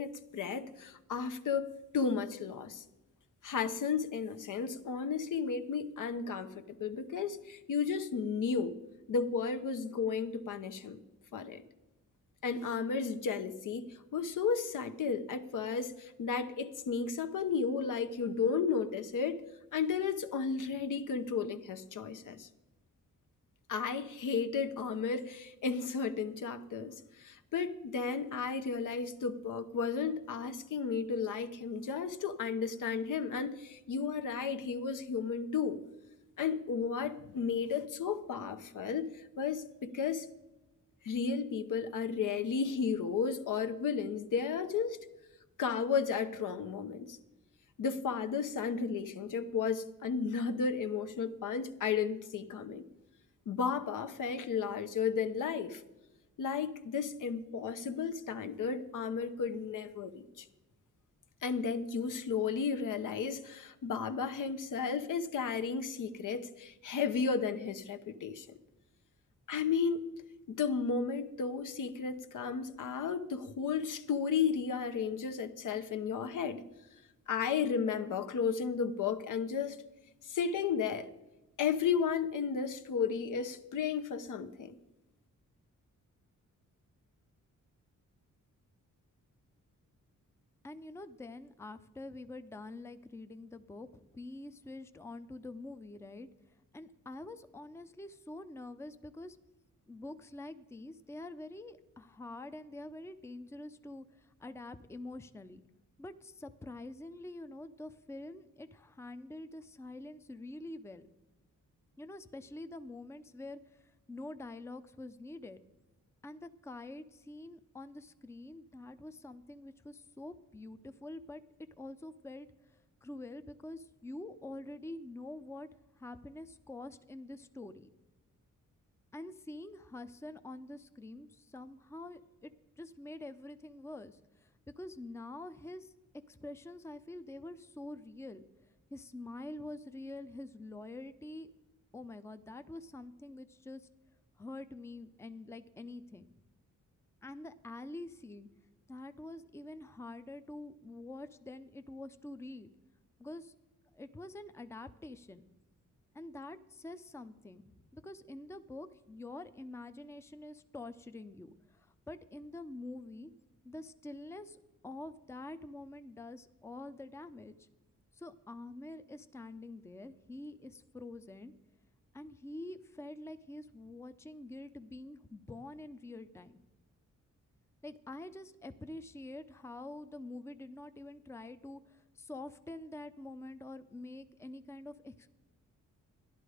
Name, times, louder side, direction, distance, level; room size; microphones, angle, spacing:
voice 1, 0.0-2.8 3.4-8.7 9.1-11.0 11.3-11.6 12.4-13.9 14.1-19.4 19.7-22.5 23.7-35.8 36.4-40.3 41.0-45.0 45.6-47.2 47.8-52.8 53.5-55.8 56.4-60.5 61.4-68.5 69.5-70.1 70.5-76.6 77.3-79.8 80.3-81.1 81.6-84.8, left 6 dB, 70° left, 0.8 m, -33 dB
voice 2, 90.6-96.3 96.7-99.4 99.9-105.6 106.0-111.1 112.0-115.6 116.2-121.4 121.8-125.7 126.0-127.9 129.1-132.5 132.8-134.5 134.8-135.9 136.3-138.4 138.9-141.5 141.9-143.9 144.4-146.3 147.2-148.5 148.9-152.7 153.2-153.5 153.9-155.4 156.1-163.3 163.6-164.6 164.8-167.7 168.1-171.5 172.1-176.6 177.8-185.3, left 2 dB, 10° left, 0.5 m, -46 dB
13.0 x 11.0 x 4.9 m
wide cardioid pair, 110°, 32 cm